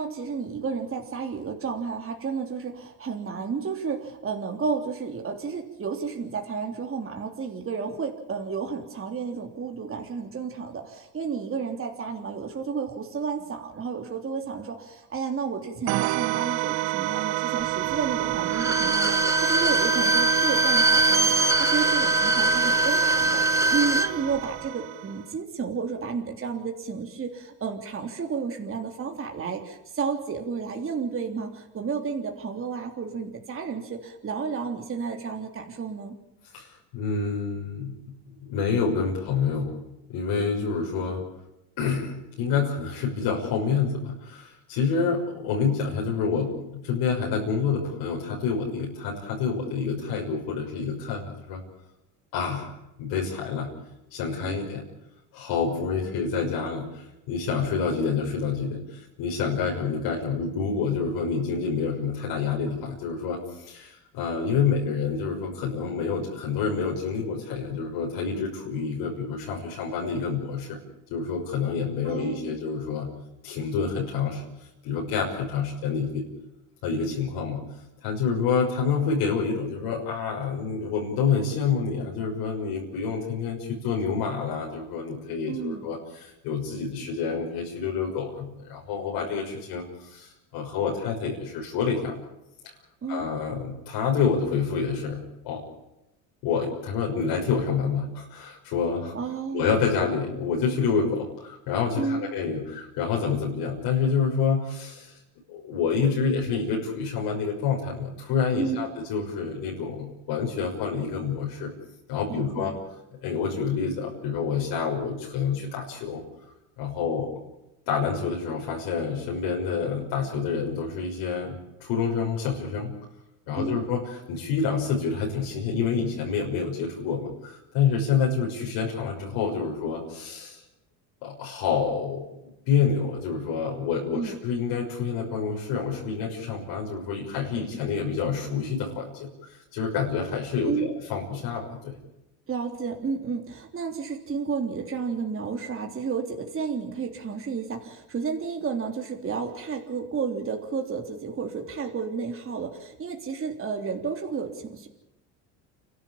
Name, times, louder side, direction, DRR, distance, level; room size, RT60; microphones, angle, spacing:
voice 1, 0.0-36.1 54.4-54.7 72.0-72.6 85.5-85.9 93.0-93.3 99.1-99.7 102.0-102.3 108.5-108.8 112.3-112.7 123.5-123.8 134.1-134.3 140.7-140.9 142.5-154.9, right 5 dB, 30° right, 3 dB, 3.3 m, -31 dB
sound 1, 15.9-25.3, right 21 dB, 70° right, 0.8 m, -28 dB
Bowed string instrument, 18.5-24.1 24.4-24.5, right 1 dB, 5° right, 1.1 m, -22 dB
voice 2, 36.5-37.9 38.4-39.8 40.1-41.2 41.8-51.6 52.3-52.7 53.0-53.7 54.1-54.8 55.3-70.8 71.1-73.1 73.4-74.4 74.8-76.3 76.8-77.6 78.0-92.2 93.1-95.6 96.4-99.1 99.5-105.2 105.5-111.7 112.1-112.7 113.2-116.2 116.8-117.3 117.9-121.5 121.8-122.9 123.5-130.6 131.2-139.3 139.7-141.9, left 5 dB, 75° left, -2 dB, 6.2 m, -28 dB
29.5 x 13.0 x 8.7 m, 0.89 s
supercardioid pair, 100°, 40 cm